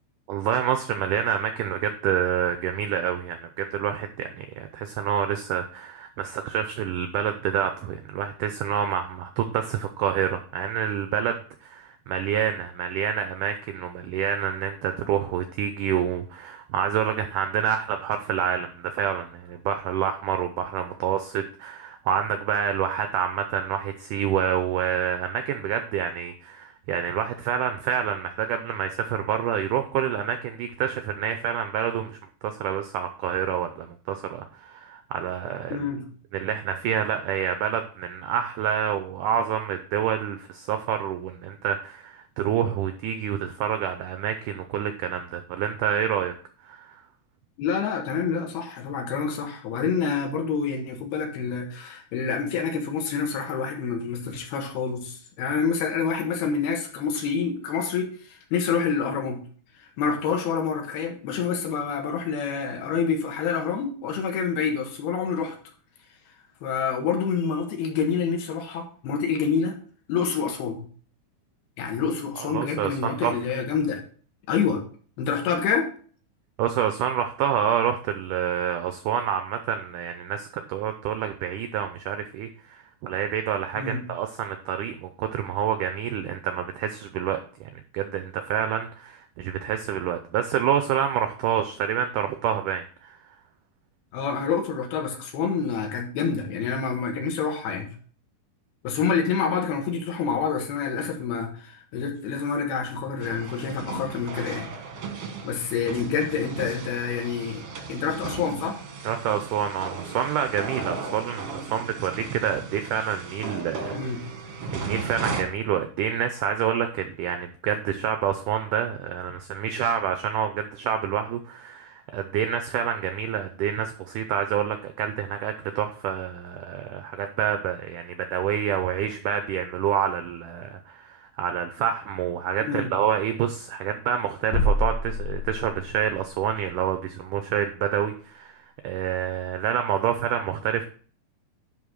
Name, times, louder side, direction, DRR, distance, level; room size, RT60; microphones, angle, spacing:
voice 1, 0.3-35.8 36.3-46.3 46.6-47.0 72.4-73.3 76.6-93.2 109.0-114.0 114.7-140.8, right 9 dB, 85° right, 8 dB, 1.8 m, -27 dB
voice 2, 35.7-36.0 47.6-59.4 59.8-65.6 66.6-69.8 70.1-70.8 71.8-74.0 74.5-74.8 75.2-75.9 83.8-84.1 94.1-97.9 98.8-104.7 105.4-107.6 107.9-108.8 113.9-114.2 132.6-132.9, left 6 dB, 75° left, 2 dB, 3.3 m, -27 dB
sound 1, 103.2-115.4, right 4 dB, 65° right, 1.4 m, -36 dB
sound 2, 134.5-136.1, left 1 dB, 50° left, 3.2 m, -25 dB
10.5 x 3.7 x 6.4 m, 0.43 s
omnidirectional pair, 4.5 m